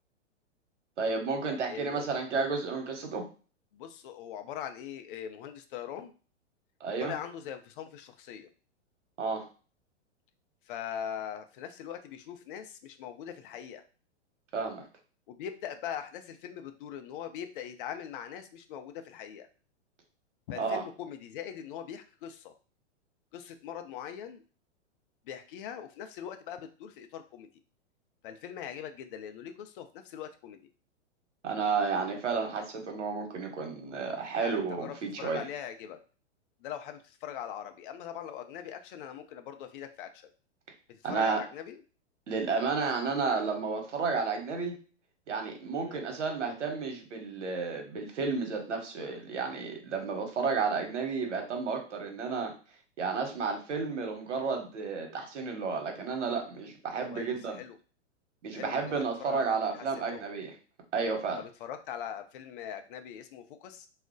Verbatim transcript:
طيب ممكن تحكي لي مثلا كده جزء من قصته؟ بص، هو عباره عن ايه، آه، مهندس طيران طالع ايوه. عنده زي انفصام في الشخصيه. اه. ففي نفس الوقت بيشوف ناس مش موجوده في الحقيقه. فاهمك. وبيبدا بقى احداث الفيلم بتدور ان هو بيبدا يتعامل مع ناس مش موجوده في الحقيقه. فالفيلم اه. كوميدي زائد ان هو بيحكي قصه قصه مرض معين بيحكيها، وفي نفس الوقت بقى بتدور في اطار كوميدي. فالفيلم هيعجبك جدا لانه ليه قصه وفي نفس الوقت كوميدي. انا يعني فعلا حسيت ان هو ممكن يكون آه، لا، حلو انت جرب ومفيد تتفرج عليه شويه. هيعجبك. ده لو حابب تتفرج على عربي. اما طبعا لو اجنبي اكشن انا ممكن برضه افيدك في اكشن. بتتفرج على انا اجنبي؟ للامانه يعني انا لما بتفرج على اجنبي يعني ممكن اساسا ما اهتمش بال بالفيلم ذات نفسه. يعني لما بتفرج على اجنبي بهتم اكتر ان انا يعني اسمع الفيلم لمجرد آه، تحسين اللغه. لكن انا لا، مش بحب كويس، جدا، حلو. مش حلو ان بحب انت ان تتفرج اتفرج على على فيلم اتفرج بيحسن على اللغه. اجنبيه. ايوه طب فعلا. اتفرجت على فيلم اجنبي اسمه فوكس؟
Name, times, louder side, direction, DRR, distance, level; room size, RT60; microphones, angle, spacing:
voice 1, 1.0-3.2 6.8-7.1 9.2-9.5 14.5-14.8 20.6-20.8 31.4-35.4 41.0-41.4 42.3-44.7 45.3-52.5 53.0-57.6 58.4-60.5 60.9-61.4, right 4 dB, 75° right, 3 dB, 1.0 m, -32 dB
voice 2, 1.7-2.1 3.7-6.1 7.0-8.5 10.7-13.8 15.3-19.5 20.5-22.5 23.3-24.4 25.3-27.5 28.2-30.6 34.3-36.0 36.6-40.3 40.9-41.8 45.8-46.0 57.1-57.8 58.5-58.9 59.2-60.2 61.3-63.9, left 9 dB, 50° left, 7 dB, 0.5 m, -41 dB
2.4 x 2.1 x 3.8 m, 0.37 s
hypercardioid pair, 120°, 36 cm